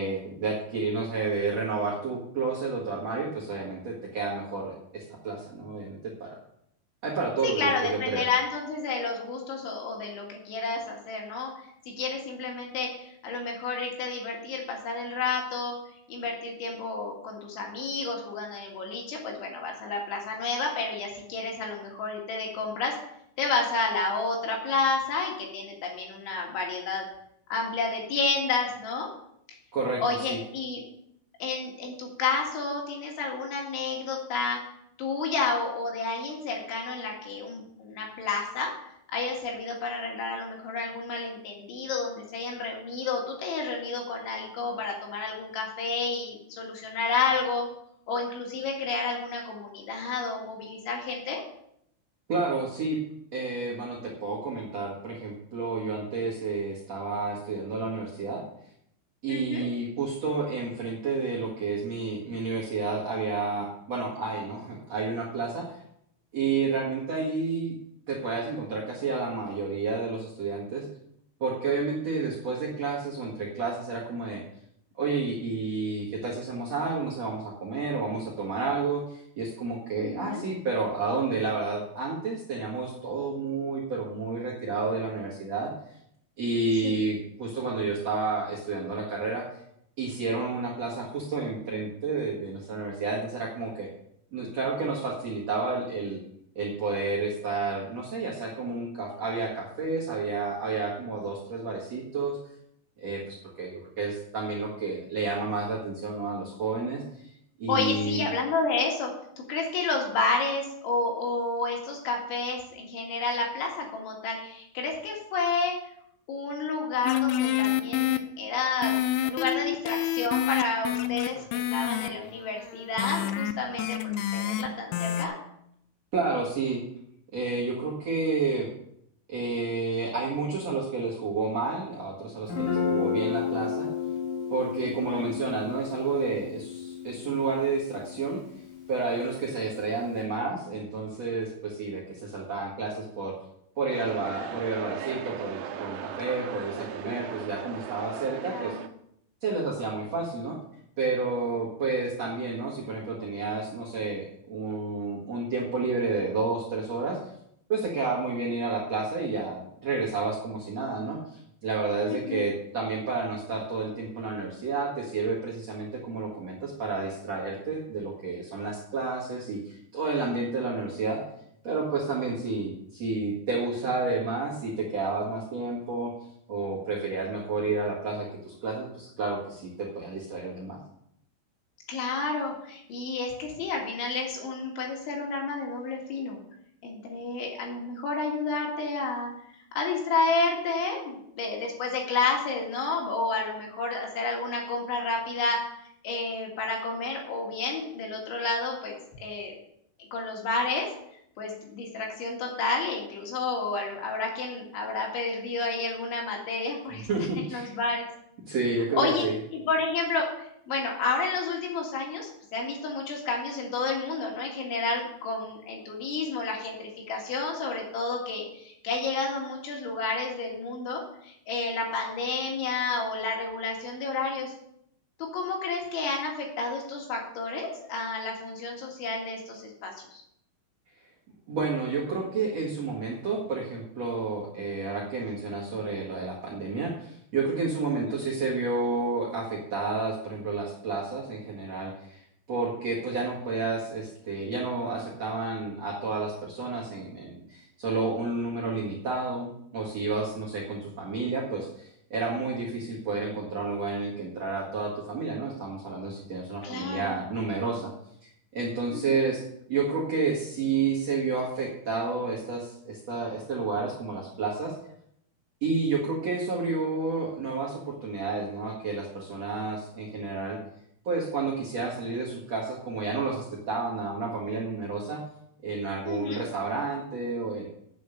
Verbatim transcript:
de adquirir, no sé, de renovar tu closet o tu armario, pues obviamente te queda mejor esta plaza, ¿no? Obviamente para hay para todos Sí, los claro, gustos, yo creo. dependerá entonces de los gustos o o de lo que quieras hacer, ¿no? Si quieres simplemente, a lo mejor irte a divertir, pasar el rato, invertir tiempo con tus amigos, jugando en el boliche, pues bueno, vas a la plaza nueva, pero ya si quieres a lo mejor irte de compras, te vas a la otra plaza y que tiene también una variedad amplia de tiendas, ¿no? Correcto, Oye, sí. y en en tu caso, ¿tienes alguna anécdota tuya o o de alguien cercano en la que un una plaza haya servido para arreglar a lo mejor algún malentendido, donde se hayan reunido, o tú te hayas reunido con alguien como para tomar algún café y solucionar algo, o inclusive crear alguna comunidad o movilizar gente? Claro, sí, eh, bueno, te puedo comentar, por ejemplo, yo antes, eh, estaba estudiando en la universidad Ujú. y justo enfrente de lo que es mi mi universidad había, bueno, hay, ¿no? Hay una plaza y realmente ahí te puedes encontrar casi a la mayoría de los estudiantes, porque obviamente después de clases o entre clases era como de: "Oye, ¿y y qué tal si hacemos algo? No sé, vamos a comer o vamos a tomar algo". Y es como que: "Ah, Ujú. sí, pero ¿a dónde?". La verdad, antes teníamos todo muy, pero muy retirado de la universidad, Sí. y justo cuando yo estaba estudiando la carrera, hicieron una plaza justo enfrente de de nuestra universidad, entonces era como que, nos claro que nos facilitaba el el el poder estar, no sé, ya sea como un caf había cafés, había había como dos tres barecitos, eh, pues, porque yo creo que es también lo que le llama más la atención, ¿no?, a los jóvenes, Oye, sí, y hablando de eso, ¿tú crees que los bares o o estos cafés, en general, la plaza como tal, crees que fue un lugar donde también era un lugar de distracción para ustedes que estaban en la universidad, justamente por tenerla tan cerca? Claro, sí. Eh, yo creo que, eh, hay muchos a los que les jugó mal, a otros a los que les jugó bien la plaza, porque como lo mencionas, ¿no? Es algo de es es un lugar de distracción, pero hay unos que se distraían de más, entonces, pues sí, de que se saltaban clases por por ir al bar por ir al barcito, por el por el café, por irse a comer, pues ya como estaba cerca, pues se les hacía muy fácil, ¿no? Pero, pues también, ¿no? Si, por ejemplo, tenías, no sé, un un tiempo libre de dos tres horas, pues te quedaba muy bien ir a la plaza y ya regresabas como si nada, ¿no? La verdad es de Ujú. que también para no estar todo el tiempo en la universidad, te sirve precisamente, como lo comentas, para distraerte de lo que son las clases y todo el ambiente de la universidad, pero, pues, también si si te gusta de más, si te quedabas más tiempo o preferías mejor ir a la plaza que tus clases, pues claro que sí te podías distraer de más. Claro, y es que sí, al final es un puede ser un arma de doble filo, entre a lo mejor ayudarte a a distraerte de después de clases, ¿no? O a lo mejor hacer alguna compra rápida, eh, para comer, o bien, del otro lado, pues, eh, con los bares, pues, distracción total e incluso al habrá quien habrá perdido ahí alguna materia por estar en los bares. Sí, yo creo que Oye, sí. y por ejemplo, bueno, ahora en los últimos años se han visto muchos cambios en todo el mundo, ¿no? En general con el turismo, la gentrificación, sobre todo que que ha llegado a muchos lugares del mundo, eh, la pandemia o la regulación de horarios. ¿Tú cómo crees que han afectado estos factores a la función social de estos espacios? Bueno, yo creo que en su momento, por ejemplo, eh, ahora que mencionas sobre lo de la pandemia, yo creo que en su momento sí se vio afectadas, por ejemplo, las plazas en general, porque, pues, ya no podías, este, ya no aceptaban a todas las personas en en solo un número limitado, o si ibas, no sé, con tu familia, pues, era muy difícil poder encontrar un lugar en el que entrara toda tu familia, ¿no? Estamos hablando de si tienes una Claro. familia numerosa. Ujú. Entonces, yo creo que sí se vio afectado estas esta este lugares como las plazas, y yo creo que eso abrió nuevas oportunidades, ¿no? A que las personas en general, pues, cuando quisieran salir de sus casas, como ya no los aceptaban a una familia numerosa en algún Ujú. restaurante o en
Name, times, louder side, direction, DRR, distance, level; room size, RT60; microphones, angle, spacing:
voice 1, 0.0-6.4 7.0-8.2 29.7-30.4 52.3-53.0 53.3-58.4 59.2-65.7 66.3-67.7 68.1-70.8 71.4-74.4 75.0-85.7 86.4-89.5 90.0-93.9 94.3-96.2 96.5-102.4 103.0-107.0 107.6-108.2 126.1-126.8 127.3-128.7 129.3-133.9 134.5-138.4 138.9-143.3 143.7-148.8 149.4-150.6 151.0-157.2 157.7-161.2 161.6-171.2 171.6-176.1 176.5-180.8 206.9-207.7 208.5-209.3 231.5-242.2 242.5-257.9 258.2-259.4 259.7-264.7 265.6-270.6 271.0-275.2 275.6-277.7, right 4 dB, 55° right, -4 dB, 1.8 m, -30 dB
voice 2, 7.4-11.5 11.9-15.8 16.1-23.0 23.4-27.1 27.5-29.1 30.0-30.8 31.4-34.6 35.0-38.7 39.1-47.6 48.1-51.4 59.3-59.7 80.0-80.4 86.8-87.0 107.7-109.1 109.5-115.8 116.3-119.0 119.2-125.4 134.8-135.3 148.5-148.8 162.1-162.5 181.9-186.4 186.8-189.3 189.8-195.6 196.0-199.5 200.1-200.9 201.4-207.1 207.5-208.1 208.9-209.3 209.5-224.5 225.2-230.2 237.9-238.2 256.6-257.1 258.9-259.3 276.1-276.4, left 4 dB, 70° left, 0 dB, 4.4 m, -30 dB
sound 1, 117.0-118.2 118.8-124.7 124.9-125.3, left 13 dB, 85° left, 2.9 m, -28 dB
Guitar, 132.5-140.2, left 6 dB, 35° left, 4.1 m, -33 dB
sound 2, 143.9-148.9, right 10 dB, 80° right, 3.0 m, -37 dB
9.0 x 8.4 x 6.6 m, 0.73 s
omnidirectional pair, 5.8 m